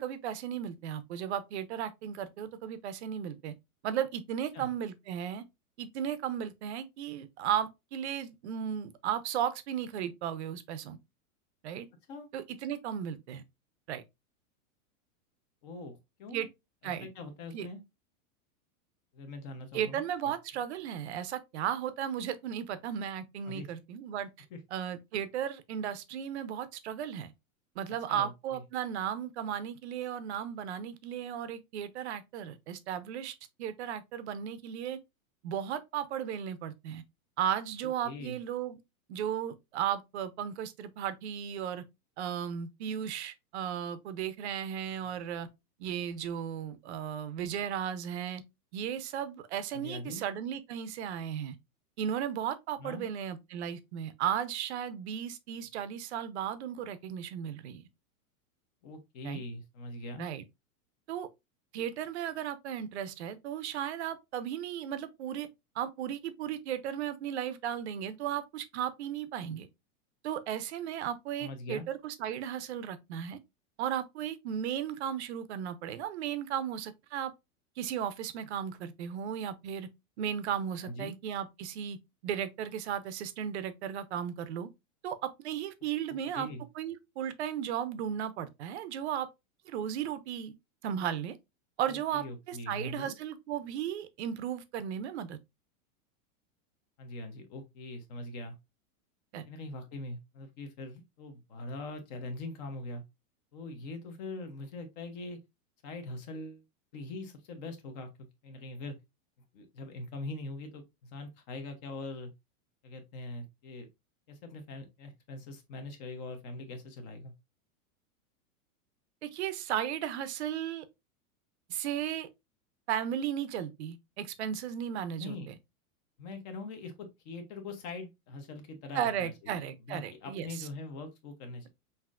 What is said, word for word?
कभी पैसे नहीं मिलते हैं आपको। जब आप थिएटर एक्टिंग करते हो तो कभी पैसे नहीं मिलते। मतलब इतने अच्छा। कम मिलते हैं, इतने कम मिलते हैं कि आपके लिए उम, आप सॉक्स भी नहीं खरीद पाओगे उस पैसों, राइट? अच्छा, तो इतने कम मिलते हैं, राइट। ओह! क्यों? थिएट ऐसा राइट, क्या होता है थि उसमें? अगर मैं जानना चाहूँ तो? थिएटर में बहुत स्ट्रगल है, ऐसा क्या होता है मुझे तो नहीं पता, मैं एक्टिंग हाँ नहीं जी। करती हूँ बट अ, थिएटर इंडस्ट्री में बहुत स्ट्रगल है। मतलब अच्छा, आपको ओके। अपना नाम कमाने के लिए और नाम बनाने के लिए और एक theatre actor, established theatre actor बनने के लिए बहुत पापड़ बेलने पड़ते हैं। आज जो आप ओके। ये लोग जो आप पंकज त्रिपाठी और अम, पीयूष अ, को देख रहे हैं और ये जो अ, विजय राज हैं, ये सब ऐसे हाँ जी, नहीं हाँ है कि जी। सडनली कहीं से आए हैं। इन्होंने बहुत पापड़ हाँ, बेले हैं अपनी लाइफ में। आज शायद बीस, तीस, चालीस साल बाद उनको रिकॉग्निशन मिल रही है। Okay, right? समझ गया। राइट। तो थिएटर में अगर आपका इंटरेस्ट है तो शायद आप कभी नहीं मतलब पूरे आप पूरी की पूरी थिएटर में अपनी लाइफ डाल देंगे तो आप कुछ खा पी नहीं पाएँगे। तो ऐसे में आपको एक समझ गया। थिएटर को साइड हसल रखना है और आपको एक मेन काम शुरू करना पड़ेगा। मेन काम हो सकता है आप किसी ऑफ़िस में काम करते हो या फिर मेन काम हो हाँ सकता है जी। कि आप किसी डायरेक्टर के साथ असिस्टेंट डायरेक्टर का काम कर लो। तो अपने ही फ़ील्ड में ओके, आपको कोई फुल टाइम जॉब ढूँढना पड़ता है जो आपकी रोज़ी-रोटी सँभाल ले और जो ओके, आपके ओके। हाँ साइड जी। हसल को भी इम्प्रूव करने में मदद हाँ जी, हाँ जी। ओके, समझ गया। नहीं, करे। नहीं, वाक़ई में मतलब कि फिर तो बड़ा चैलेंजिंग काम हो गया। तो ये तो फिर मुझे लगता है कि साइड हसल ही सबसे बेस्ट होगा क्योंकि कहीं न कहीं फिर जब इनकम ही नहीं होगी तो इंसान खाएगा क्या और क्या कहते हैं कि कैसे अपने फै एक्सपेंसेस मैनेज करेगा और फैमिली कैसे चलाएगा? देखिए साइड हसल से फैमिली नहीं चलती, एक्सपेंसेस नहीं मैनेज नहीं, होते। मैं कह रहा हूँ कि इसको थिएटर को साइड हसल की तरह रखना करेक्ट, चाहिए, करेक्ट, ना कि करेक्ट, अपने येस। जो है वर्क्स वो करने चाहिए।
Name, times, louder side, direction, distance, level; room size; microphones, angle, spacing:
voice 1, 0.0-3.5 3.8-5.4 5.8-11.0 11.6-11.9 12.3-13.4 13.9-14.0 16.3-16.5 16.8-17.1 17.5-17.7 19.7-24.3 24.7-27.3 27.8-35.0 35.4-37.0 37.4-38.8 39.1-41.8 42.2-45.5 45.8-48.4 48.7-51.6 52.0-57.9 59.2-59.4 60.2-60.4 61.1-61.3 61.7-65.5 65.8-69.7 70.2-73.4 73.8-77.3 77.8-79.9 80.2-82.0 82.2-84.7 85.0-86.5 86.8-89.3 89.7-90.5 90.8-91.4 91.8-95.4 99.3-99.5 119.2-120.8 121.7-122.3 122.9-125.5 128.9-130.5, right 9 dB, 50° right, 0.6 m, -35 dB
voice 2, 15.6-16.5 16.8-17.8 19.1-20.6 23.5-23.7 24.5-24.6 28.1-28.6 37.8-38.4 49.7-50.2 52.8-53.1 58.8-60.3 71.4-71.9 80.8-81.1 86.3-86.6 91.8-93.2 97.0-98.6 99.5-103.0 103.5-105.4 105.8-106.6 106.9-109.0 109.5-112.3 112.8-113.9 114.3-117.3 125.2-125.5 126.2-129.6 129.9-131.7, left 2 dB, 30° left, 0.8 m, -42 dB
5.7 x 2.7 x 2.4 m
supercardioid pair, 170°, 44 cm